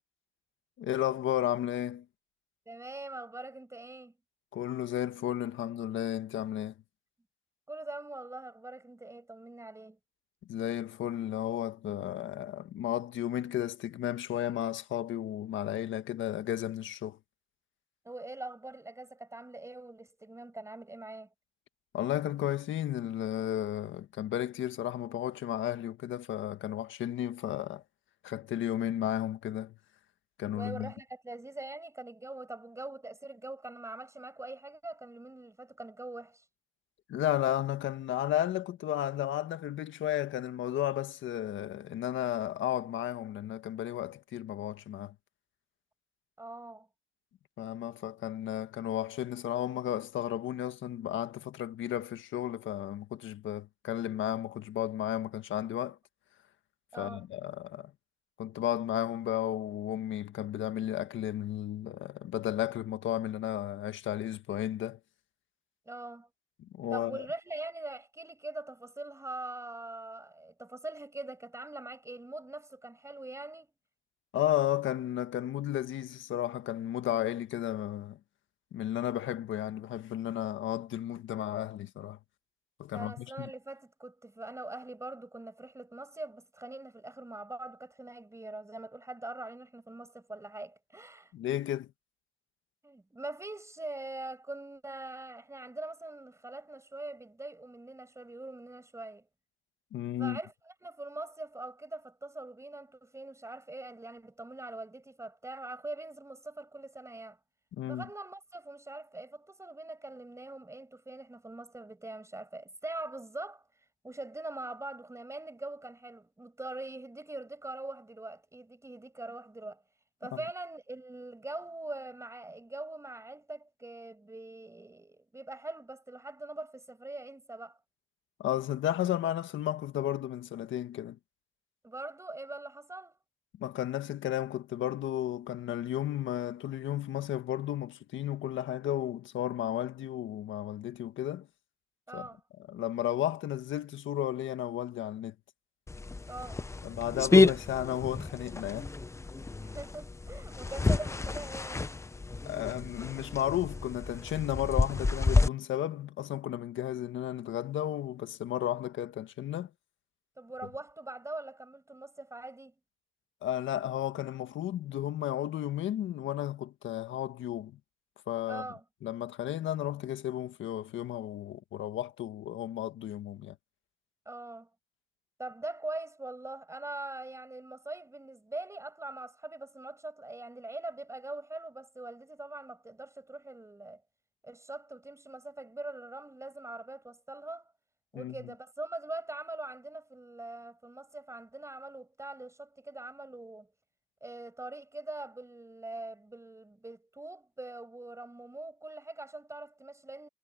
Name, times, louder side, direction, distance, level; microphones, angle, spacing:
voice 1, 0.8-2.0 4.5-6.7 10.5-17.2 21.9-27.8 28.2-29.7 30.4-30.9 37.1-45.1 47.6-56.0 57.0-57.9 58.4-65.0 66.6-67.2 74.3-78.2 78.7-82.2 82.8-83.5 91.3-91.9 99.9-100.4 107.8-108.1 128.4-131.2 133.6-141.5 142.1-142.2 142.7-145.3 146.8-148.9 152.5-159.7 163.4-167.8 168.3-168.7 169.0-173.6 188.1-188.5, left 12 dB, 75° left, 1.6 m, -33 dB
voice 2, 2.7-4.2 7.7-10.0 18.0-21.3 30.5-36.5 46.4-46.9 56.9-57.2 65.8-66.3 66.9-73.7 82.9-91.3 92.8-99.3 100.2-107.4 107.9-113.7 114.0-119.8 120.2-127.8 131.8-133.2 142.1-142.4 146.3-146.6 149.6-151.9 160.4-162.7 168.5-168.8 174.2-174.7 175.4-184.0 184.4-187.7 188.1-193.7 194.2-200.3, right 2 dB, 15° right, 6.3 m, -42 dB
sound 1, 145.9-155.5, left 3 dB, 15° left, 0.6 m, -29 dB
cardioid pair, 90°, 20 cm